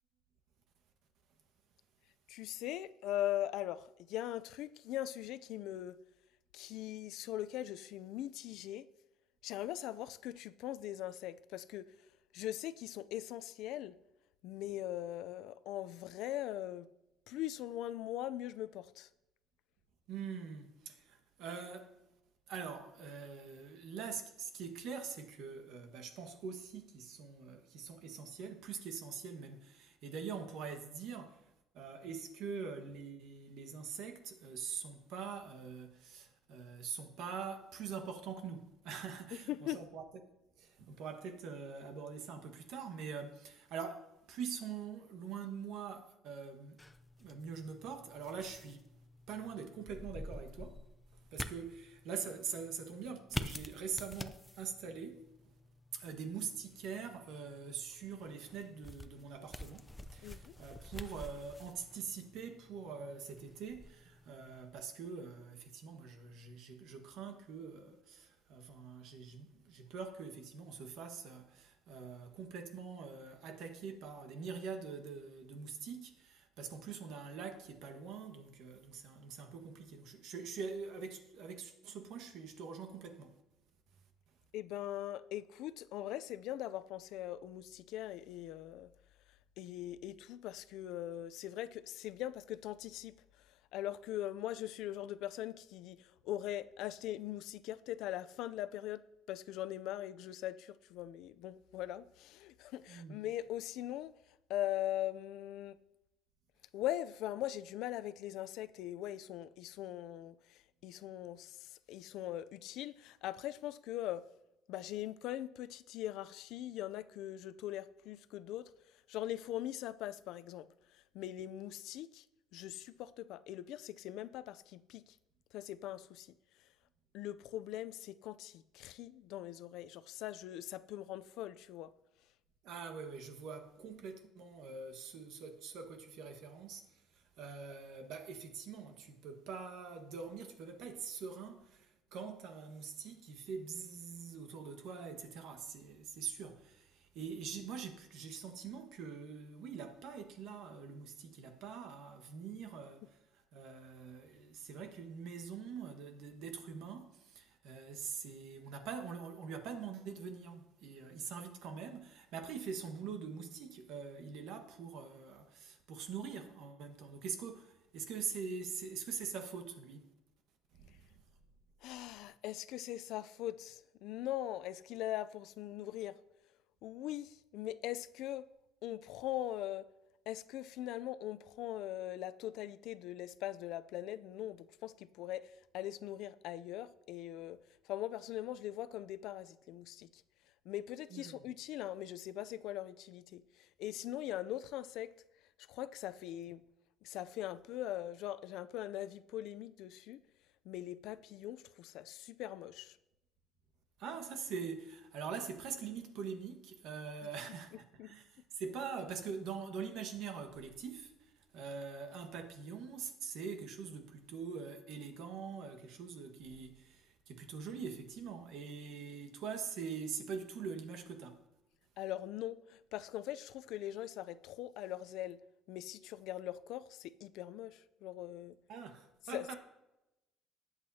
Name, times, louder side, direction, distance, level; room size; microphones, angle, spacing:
voice 1, 2.3-6.0 6.5-8.9 9.4-11.9 12.3-14.0 14.4-16.9 17.3-19.1 39.3-39.8 60.2-60.5 84.5-88.9 89.6-93.2 93.7-99.0 99.3-104.1 104.5-105.8 106.7-114.2 114.7-118.7 119.1-120.7 120.9-122.2 122.5-125.2 125.5-126.3 127.1-131.9 171.8-176.2 176.8-178.4 178.8-179.9 180.3-187.6 187.9-190.2 190.7-195.1 195.7-196.6 197.0-200.2 200.7-203.0 208.0-208.1 222.0-225.4 225.7-228.6 229.3-229.5, left 13 dB, 75° left, 0.5 m, -41 dB
voice 2, 20.1-21.9 22.5-40.0 40.6-46.8 47.2-48.9 49.3-50.8 51.3-55.3 55.9-83.3 102.9-103.2 132.6-170.1 170.7-171.1 191.1-191.4 204.0-221.4 228.7-229.6, right 6 dB, 70° right, 1.5 m, -44 dB
sound 1, 46.8-64.9, left 1 dB, 10° left, 0.5 m, -48 dB
20.0 x 8.1 x 2.8 m
cardioid pair, 150°, 0 cm